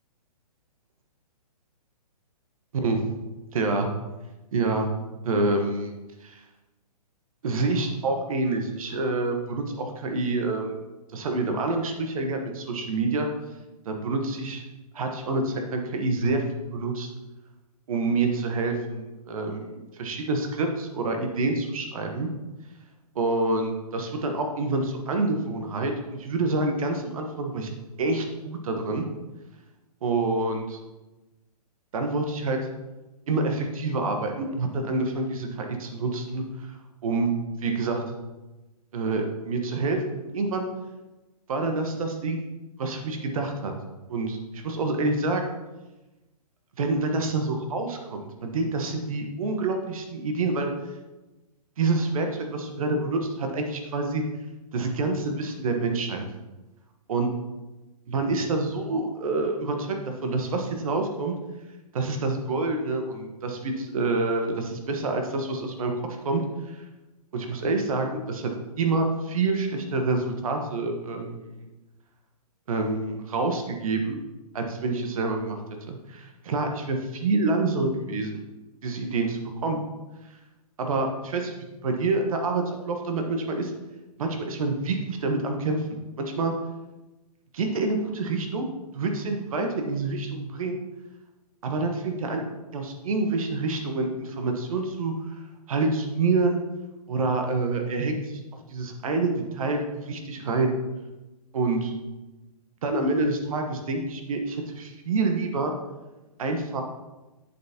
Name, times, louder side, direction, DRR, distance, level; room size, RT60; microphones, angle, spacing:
voice 1, 3.5-3.9 4.5-4.9 5.2-5.9 6.2-6.4 7.4-10.7 11.1-13.3 13.8-14.6 14.9-16.4 16.7-17.1 17.9-22.3 23.1-27.7 28.0-29.0 30.0-30.8 31.9-32.6 33.3-36.7 37.0-37.3 37.6-38.0 38.9-40.6 41.5-42.5 42.8-43.7 44.1-45.5 46.8-50.7 51.8-54.2 54.7-56.2 57.1-57.3 58.1-60.0 60.2-61.3 61.9-65.9 66.2-66.4 66.7-66.8 67.3-68.5 68.8-71.5 72.7-74.2 74.5-75.6 75.9-78.4 78.8-79.8 80.8-83.7 84.2-85.8 86.2-86.5 87.5-88.7 88.9-90.8 91.6-92.4 92.7-95.1 95.7-96.6 97.1-98.4 98.7-100.7 101.5-101.9 102.8-105.7 106.4-106.8, right 3 dB, 60° right, 4 dB, 1.2 m, -27 dB
8.4 x 7.9 x 2.9 m, 1.1 s
hypercardioid pair, 135°, 20 cm